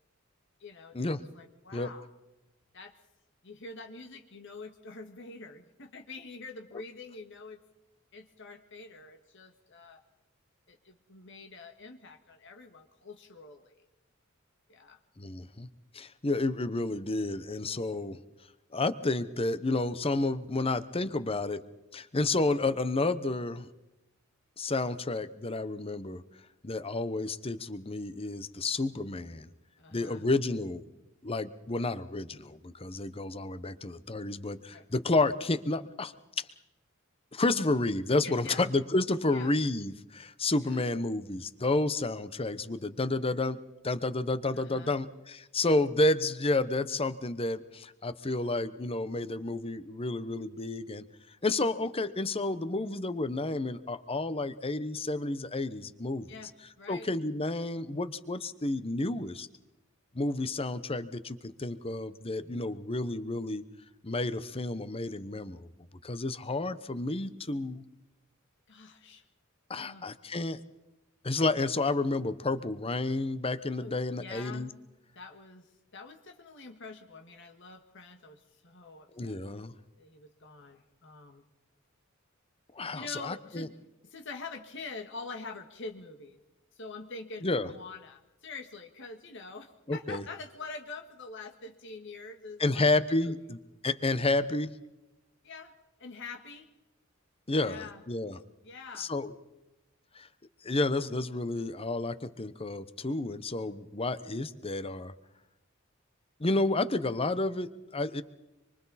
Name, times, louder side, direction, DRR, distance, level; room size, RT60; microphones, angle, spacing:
voice 1, 0.6-1.1 1.3-2.1 2.7-3.0 3.4-7.6 8.1-10.0 10.7-13.9 14.7-15.0 29.8-30.3 34.7-34.9 38.2-38.6 39.3-39.5 40.6-40.9 44.5-44.9 45.6-45.8 56.3-57.1 62.4-62.8 68.7-69.2 69.8-70.1 73.7-74.7 75.2-79.4 80.0-81.4 82.9-83.7 84.0-86.4 86.7-92.8 93.2-93.3 95.4-96.7 97.5-98.0 98.6-99.1, left 3 dB, 65° left, 4 dB, 1.8 m, -45 dB
voice 2, 15.2-15.7 15.9-18.2 18.7-21.6 21.9-23.7 24.6-26.2 26.6-29.5 29.9-30.8 31.2-36.5 37.3-43.6 43.8-51.0 51.4-56.3 56.9-59.5 60.1-63.6 64.0-65.7 66.0-67.8 69.7-70.6 71.2-74.7 79.2-79.7 82.7-83.7 87.4-87.7 89.9-90.2 92.6-93.6 93.8-94.7 97.5-98.4 99.0-99.3 100.1-100.3 100.6-105.1 106.4-108.2, left 2 dB, 30° left, 13 dB, 0.9 m, -30 dB
26.0 x 24.5 x 4.2 m, 0.97 s
head